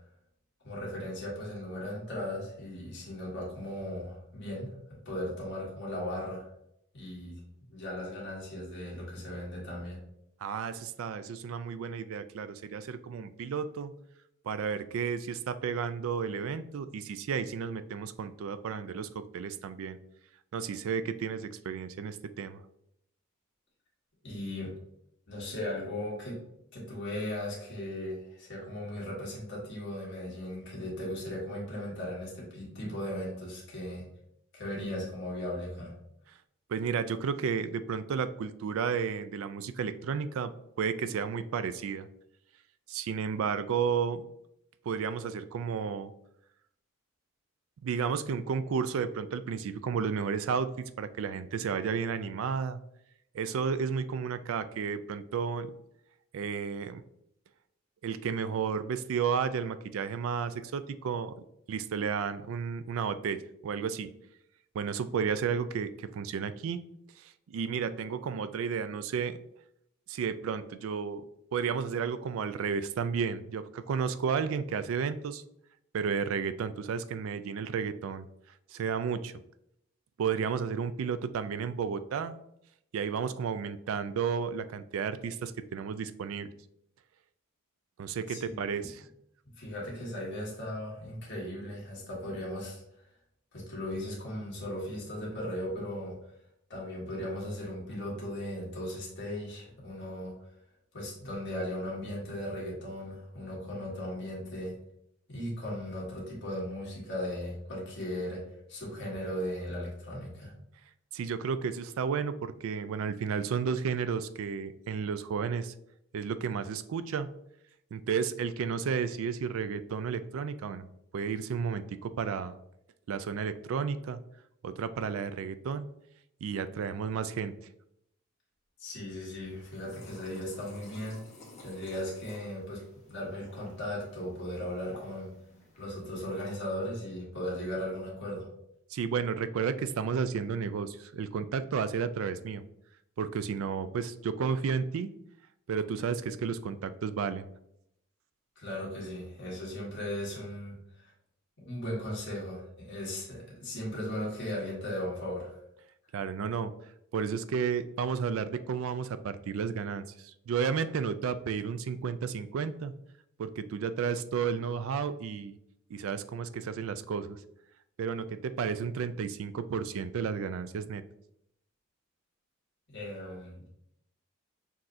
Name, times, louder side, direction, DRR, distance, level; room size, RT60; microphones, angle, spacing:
voice 1, 0.6-6.5 6.9-7.4 7.7-10.0 24.2-24.7 25.3-26.4 26.7-34.0 34.5-35.9 88.1-88.9 89.6-92.8 93.5-96.1 96.7-100.3 100.9-104.7 105.3-108.4 108.7-110.5 128.8-131.2 131.6-132.8 133.1-135.3 135.8-138.5 148.6-151.1 151.6-155.6 172.9-173.7, left 1 dB, 55° left, -5 dB, 1.3 m, -37 dB
voice 2, 10.4-13.9 14.4-20.0 20.5-22.6 36.7-40.5 40.8-42.1 42.9-44.3 44.9-46.1 47.8-52.8 53.3-55.7 56.3-57.0 58.0-64.1 64.7-66.8 67.2-69.4 70.1-71.3 71.5-75.4 75.9-78.2 78.7-79.3 80.2-82.4 82.9-86.5 88.0-89.0 111.1-115.7 116.1-117.3 117.9-120.9 121.1-122.6 123.1-124.2 124.6-125.9 126.4-127.5 138.9-142.6 143.2-145.1 145.7-147.5 156.1-156.7 157.1-162.9 163.4-165.6 165.9-167.4 168.0-171.0, right 6 dB, 70° right, 13 dB, 0.3 m, -32 dB
sound 1, 129.5-136.6, left 1 dB, 35° left, 1.0 m, -53 dB
6.0 x 2.8 x 2.5 m, 0.77 s
head